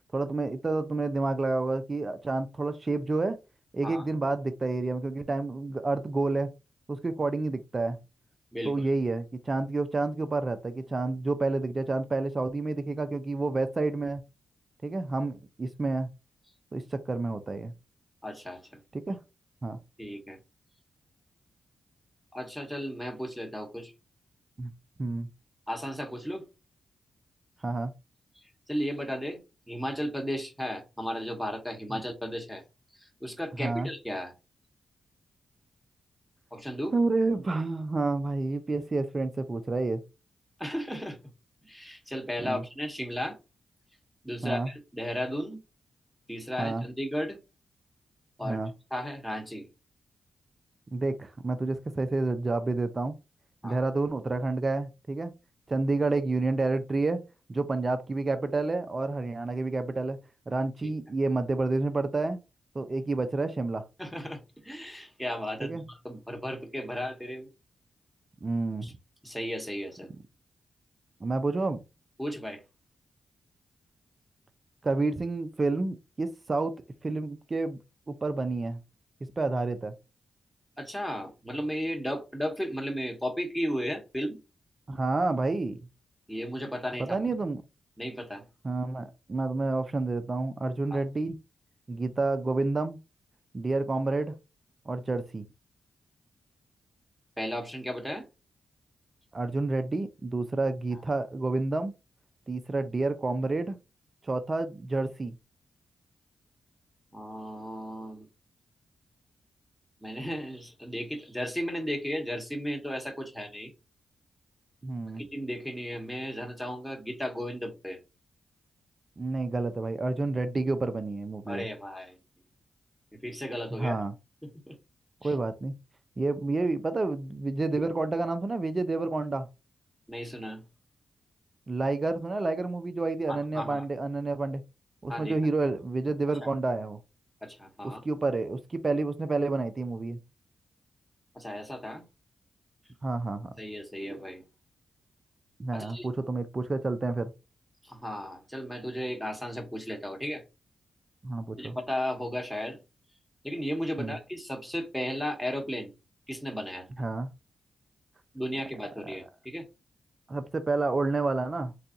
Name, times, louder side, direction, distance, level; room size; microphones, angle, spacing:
voice 1, 0.1-3.4 3.7-6.5 6.9-8.0 8.6-14.2 14.8-16.1 16.7-17.7 19.1-19.2 19.6-19.8 24.6-24.7 25.0-25.3 27.6-27.9 33.6-33.9 36.9-40.0 42.4-42.6 44.4-44.7 46.6-46.8 48.4-48.7 50.9-53.1 53.6-55.3 55.7-57.2 57.5-60.2 60.5-62.4 62.7-63.8 65.6-65.8 68.4-68.9 71.2-71.8 74.8-76.7 77.0-77.8 78.1-78.8 79.4-79.9 84.9-85.8 87.1-87.6 88.6-91.4 91.9-93.0 93.5-94.3 94.9-95.5 99.3-101.9 102.5-103.8 104.3-105.3 114.8-115.2 119.2-121.6 123.8-124.1 125.2-125.7 126.2-129.5 131.7-134.6 135.0-137.0 137.8-140.2 143.0-143.5 145.6-147.3 151.2-151.8 154.0-154.2 157.0-157.3 160.3-161.7, right 3 dB, 40° right, 0.5 m, -29 dB
voice 2, 8.5-8.9 18.2-18.8 20.0-20.4 22.3-23.9 25.7-26.4 28.3-29.4 29.7-32.6 33.0-34.3 36.5-36.9 40.6-41.2 41.6-43.4 44.2-45.6 46.3-47.4 48.4-48.6 48.9-49.7 53.6-53.8 60.8-60.9 64.0-67.5 68.8-68.9 69.2-70.1 72.2-72.6 80.8-84.4 86.3-87.2 88.0-88.4 90.9-91.0 97.4-98.3 100.9-101.0 107.1-108.3 110.0-113.7 115.1-118.0 121.5-122.2 123.1-124.0 124.4-124.7 125.2-125.3 130.1-130.6 133.3-133.8 135.1-135.4 136.3-136.5 137.4-138.0 141.3-142.0 143.6-144.4 145.7-146.1 147.8-150.4 151.6-152.8 153.4-155.9 156.3-156.9 158.3-159.6, equal, ahead, 1.2 m, -35 dB
4.0 x 2.3 x 2.6 m
supercardioid pair, 50°, 0 cm